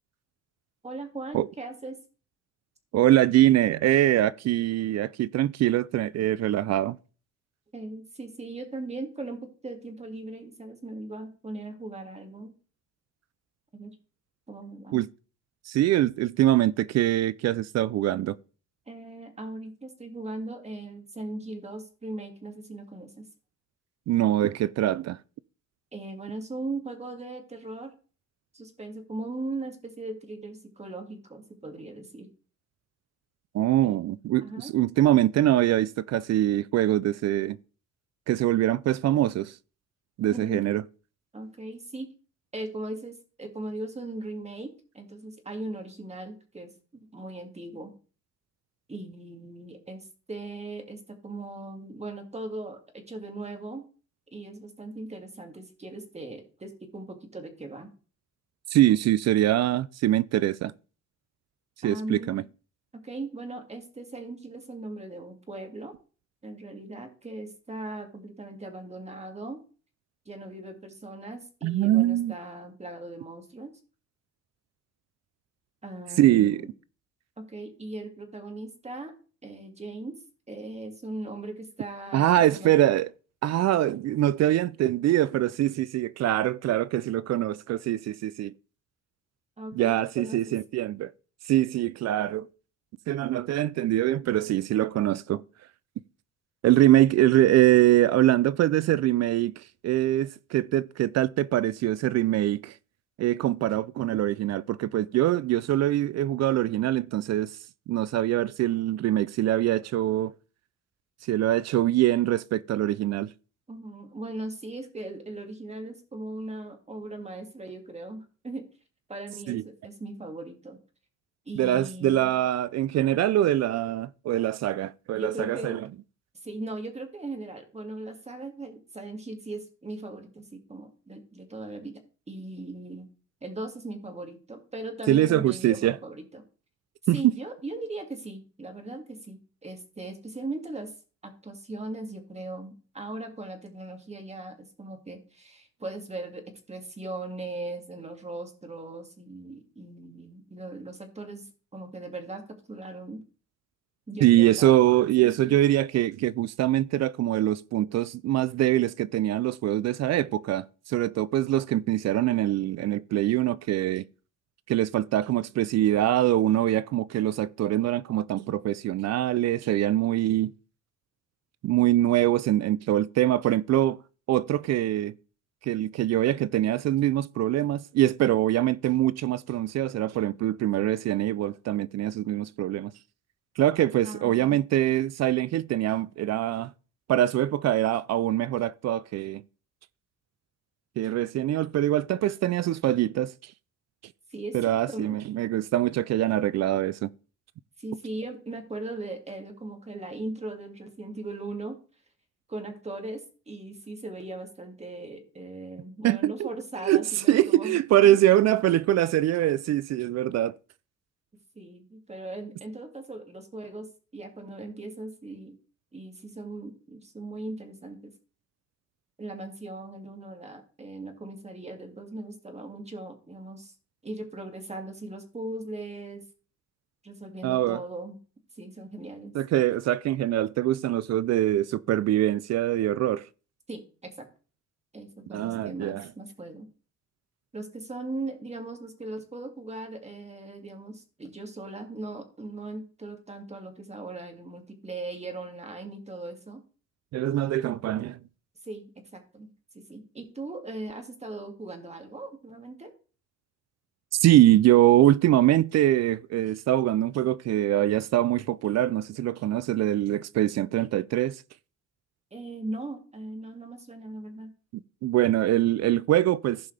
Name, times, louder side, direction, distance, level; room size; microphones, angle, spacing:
voice 1, 0.8-2.0 7.7-12.5 13.7-14.0 14.5-15.0 18.9-23.3 25.9-27.9 28.5-32.3 33.8-34.0 34.4-34.7 40.3-40.6 41.3-42.1 42.5-47.9 48.9-53.9 54.3-57.9 61.8-62.4 63.0-65.9 66.4-69.6 70.3-73.7 75.8-76.7 77.4-79.1 79.4-80.2 80.5-82.8 89.6-90.5 113.7-118.6 119.1-120.8 121.5-122.4 125.1-125.8 126.4-132.0 132.3-133.1 133.4-136.4 137.1-140.9 141.2-153.2 154.1-154.8 155.2-155.5 184.0-184.6 194.3-194.6 194.9-195.2 197.8-201.8 202.5-208.2 211.6-215.6 215.9-218.1 219.2-223.7 224.0-226.2 227.0-228.2 228.6-229.3 233.7-234.2 234.9-236.7 237.5-246.6 248.6-248.9 249.1-249.5 249.7-252.9 262.3-264.5, right 2 dB, 20° right, 2.2 m, -39 dB
voice 2, 2.9-7.0 14.9-15.1 15.7-18.4 24.1-25.2 33.5-37.6 38.3-39.5 40.2-40.8 58.7-60.7 61.8-62.4 71.6-72.3 76.2-76.6 82.1-83.1 83.4-88.5 89.7-91.1 91.5-92.5 93.1-95.4 96.6-102.7 103.2-107.5 107.9-110.3 111.3-113.3 119.5-119.6 121.6-125.8 135.1-136.0 137.1-137.3 154.2-164.0 164.7-170.5 171.6-174.0 174.3-175.1 175.6-182.9 183.6-186.7 187.1-189.4 191.0-193.3 194.5-197.1 206.0-206.5 206.9-210.6 227.4-227.8 229.3-233.3 235.3-236.1 247.1-248.2 254.1-261.4 265.0-266.6, right 13 dB, 60° right, 0.4 m, -23 dB
15.5 x 5.5 x 3.3 m
cardioid pair, 90°, 30 cm